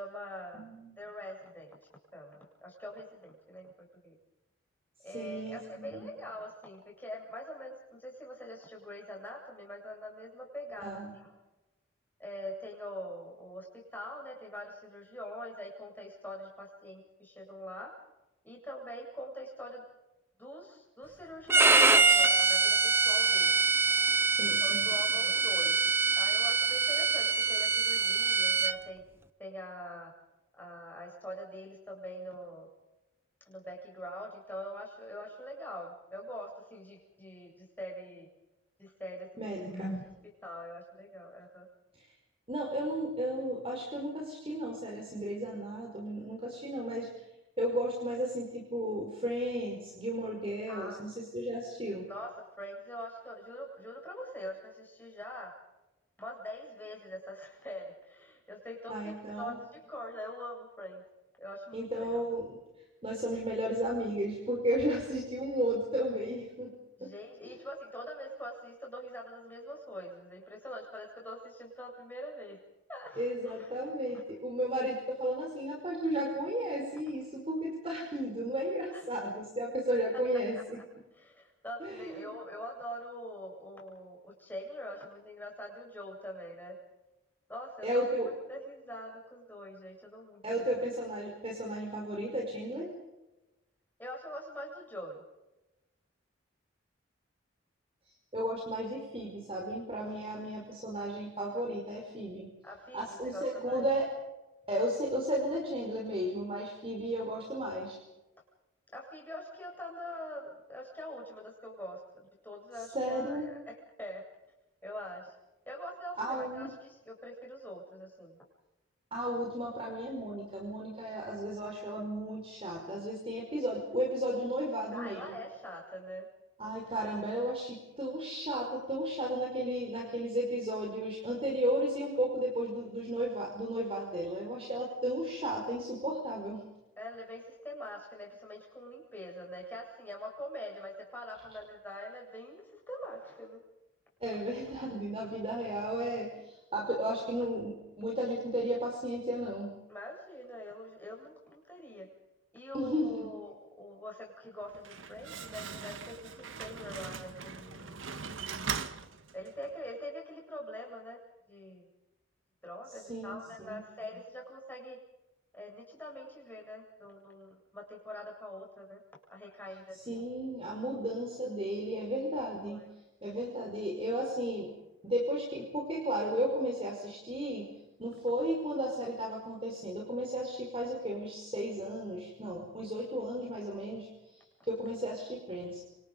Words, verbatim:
Chama The Resident, chama. Acho que é o Residente, né, em português. Sim, é, essa é bem legal, assim, porque é mais ou menos, não sei se você já assistiu Grey's Anatomy, mas é na mesma pegada, assim. É, tem o, o hospital, né, tem vários cirurgiões, aí conta a história de pacientes que chegam lá, e também conta a história dos, dos cirurgiões, da vida pessoal deles. Sim, então, engloba os dois. Ah, eu acho bem interessante, porque tem as cirurgias, né, tem, tem a, a, a história deles também no, no background, então eu acho, eu acho legal. Eu gosto, assim, de, de, de série, de série assim, médica. De hospital, eu acho legal. Uhum. Não, eu, não- eu acho que eu nunca assisti, não, série assim, Grey's Anatomy, nunca assisti, não, mas eu gosto mais assim, tipo Friends, Gilmore Girls, não sei se tu já assistiu. Nossa, Friends, eu acho que eu juro, juro pra você, eu acho que eu assisti já umas dez vezes essa série. Eu sei todos Ah, os episódios então, de cor, né? Eu amo Friends. Eu acho muito legal. então nós somos melhores amigas, porque eu já assisti um monte também. Gente, e tipo assim, toda vez que eu assisto, eu dou risada das mesmas coisas. É impressionante, parece que eu tô assistindo pela primeira vez. Exatamente. O meu marido fica falando assim, rapaz, tu já conhece isso, por que tu tá rindo? Não é engraçado se a pessoa já conhece. Nossa, eu, eu adoro o, o, o Chandler, eu acho muito engraçado, e o Joe também, né? Nossa, eu É o dou teu, muita risada com os dois, gente, eu dou muita é o teu risada. personagem, personagem favorito, é Chandler? Eu acho que eu gosto mais do Joey. Eu gosto mais de Phoebe, sabe? Pra mim, a minha personagem favorita é Phoebe. A Phoebe, As- você o gosta segundo mais? é, é o, se- o segundo é Chandler mesmo, mas Phoebe eu gosto mais. A Phoebe, eu acho que eu tá na. Eu acho que é a última das que eu gosto. De todos, eu acho que ela Sério? é. É, eu acho. Eu gosto dela A, também, mas eu acho que eu prefiro os outros, assim. a última pra mim é Mônica. Mônica, é- às vezes eu acho ela muito chata. Às vezes tem episódio, o episódio do noivado Ah, ela mesmo. é chata, né? Ai, caramba, eu achei tão chata, tão chata naquele, naqueles episódios anteriores e um pouco depois do, dos noiva, do noivado dela. Eu achei ela tão chata, insuportável. Ela é bem sistemática, né? Principalmente com limpeza, né? Que é assim, é uma comédia, mas se você parar pra analisar, ela é bem sistemática, né? É verdade, na vida real é. a pe- Eu acho que não, muita gente não teria paciência, não. Imagina, eu, eu não, não teria. E o, o você que gosta de Friends, né? Você deve ter visto o Chandler lá, né? Ele, tem aquele- ele teve aquele problema, né? De drogas e Sim, tal, né? Na sim. série você já consegue é, nitidamente ver, né? Num- num- Uma temporada pra outra, né? A recaída dele. Sim, a mudança dele é verdade. Foi. É verdade. Eu, assim, depois que. Porque, claro, eu comecei a assistir, não foi quando a série estava acontecendo. Eu comecei a assistir faz o quê? Uns seis anos? Não, uns oito anos mais ou menos, que eu comecei a assistir Friends.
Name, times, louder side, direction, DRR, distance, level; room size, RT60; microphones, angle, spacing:
voice 1, 0.0-0.7 1.0-1.8 2.1-4.2 5.0-11.3 12.2-17.9 18.4-19.8 20.4-23.6 24.6-25.8 26.2-29.0 29.4-30.1 30.6-32.7 33.4-38.3 38.8-41.7 50.7-51.1 52.1-55.6 56.2-61.0 61.4-62.2 67.0-72.6 72.9-74.2 78.9-79.0 81.1-86.8 87.5-90.9 94.0-95.2 102.6-103.9 108.9-114.2 114.8-115.3 115.7-118.4 124.9-126.3 137.0-143.6 149.9-152.1 152.5-158.0 159.3-161.2 161.5-161.9 162.6-165.0 165.5-169.0 169.3-170.2 172.7-172.9, equal, 10° left, -1 dB, 7.9 m, -44 dB
voice 2, 0.5-0.9 5.1-6.1 10.8-11.1 24.3-24.9 39.4-39.9 42.0-42.1 42.5-47.1 47.6-52.1 58.9-59.6 61.7-62.6 63.0-66.7 67.0-67.1 73.2-80.8 81.8-82.3 87.8-88.3 90.4-92.9 98.3-102.5 102.9-104.0 104.7-108.0 112.9-113.5 116.2-116.7 119.1-125.4 126.6-136.6 144.2-149.7 152.7-153.3 163.1-163.8 170.1-172.8 173.2-174.7 175.0-177.6 178.0-185.8, right 1 dB, 30° right, 0 dB, 5.1 m, -34 dB
Bowed string instrument, 21.5-28.8, right 4 dB, 10° right, 1.0 m, -25 dB
Slam, 154.6-159.7, right 6 dB, 80° right, 1.6 m, -40 dB
28.0 x 27.0 x 5.4 m, 0.99 s
head